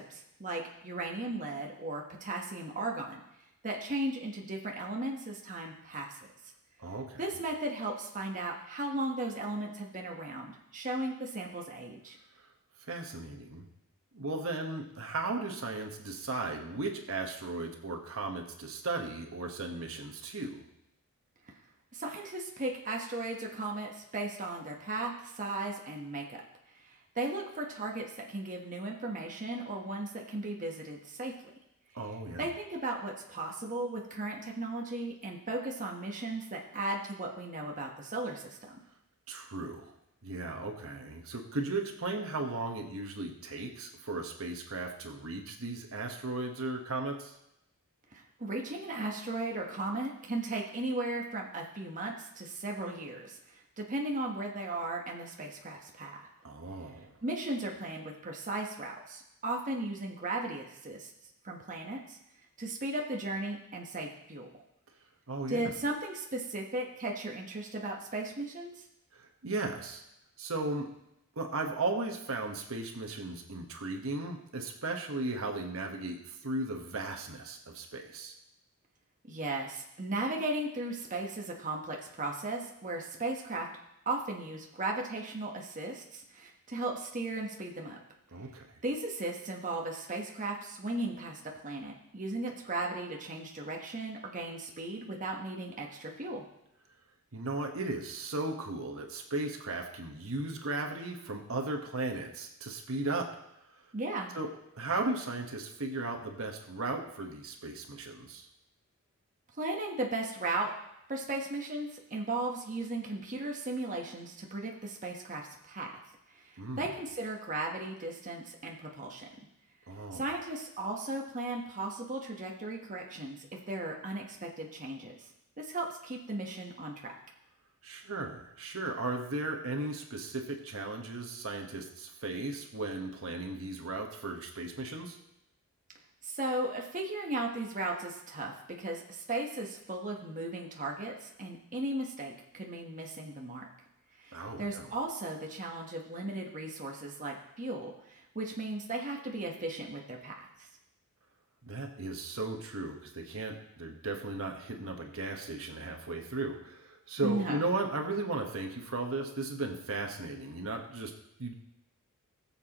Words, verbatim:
like uranium lead or potassium argon, that change into different elements as time passes. Okay. This method helps find out how long those elements have been around, showing the sample's age. Fascinating. Well then, how do science decide which asteroids or comets to study or send missions to? Scientists pick asteroids or comets based on their path, size, and makeup. They look for targets that can give new information or ones that can be visited safely. Oh, yeah. They think about what's possible with current technology and focus on missions that add to what we know about the solar system. True. Yeah, okay. So could you explain how long it usually takes for a spacecraft to reach these asteroids or comets? Reaching an asteroid or comet can take anywhere from a few months to several years, depending on where they are and the spacecraft's path. Oh. Missions are planned with precise routes, often using gravity assists from planets to speed up the journey and save fuel. Oh, yeah. Did something specific catch your interest about space missions? Yes. So, well, I've always found space missions intriguing, especially how they navigate through the vastness of space. Yes, navigating through space is a complex process where spacecraft often use gravitational assists to help steer and speed them up. Okay. These assists involve a spacecraft swinging past a planet, using its gravity to change direction or gain speed without needing extra fuel. You know what? It is so cool that spacecraft can use gravity from other planets to speed up. Yeah. So how do scientists figure out the best route for these space missions? Planning the best route for space missions involves using computer simulations to predict the spacecraft's path. Mm. They consider gravity, distance, and propulsion. Oh. Scientists also plan possible trajectory corrections if there are unexpected changes. This helps keep the mission on track. Sure, sure. Are there any specific challenges scientists face when planning these routes for space missions? So, figuring out these routes is tough because space is full of moving targets and any mistake could mean missing the mark. Oh, There's no. also the challenge of limited resources like fuel, which means they have to be efficient with their paths. That is so true, because they can't, they're definitely not hitting up a gas station halfway through. So, no. You know what? I really want to thank you for all this. This has been fascinating. You not just, you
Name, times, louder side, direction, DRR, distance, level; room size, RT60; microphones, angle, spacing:
voice 1, 0.0-3.2 3.6-6.2 7.2-12.2 21.9-26.4 26.7-31.3 32.4-38.8 48.1-56.3 57.2-61.1 61.4-62.2 62.6-64.5 65.5-68.8 79.2-83.7 84.1-88.0 88.8-96.4 103.9-104.3 109.5-110.7 111.1-116.0 116.3-119.3 120.1-125.3 125.6-127.1 136.2-143.7 144.1-150.7 157.2-157.6, right 2 dB, 35° right, 0 dB, 1.2 m, -36 dB
voice 2, 6.8-7.2 12.9-13.7 14.1-20.6 31.9-32.4 39.3-39.9 40.2-47.3 56.4-57.1 65.3-65.7 69.1-70.0 70.4-70.9 71.4-78.3 88.3-88.7 97.3-103.3 104.3-104.5 104.7-108.5 116.6-116.9 119.9-120.2 127.8-135.2 144.3-144.9 151.6-161.1 161.4-161.5, right 2 dB, 65° right, 3 dB, 1.3 m, -36 dB
19.5 x 7.3 x 3.0 m, 0.84 s
head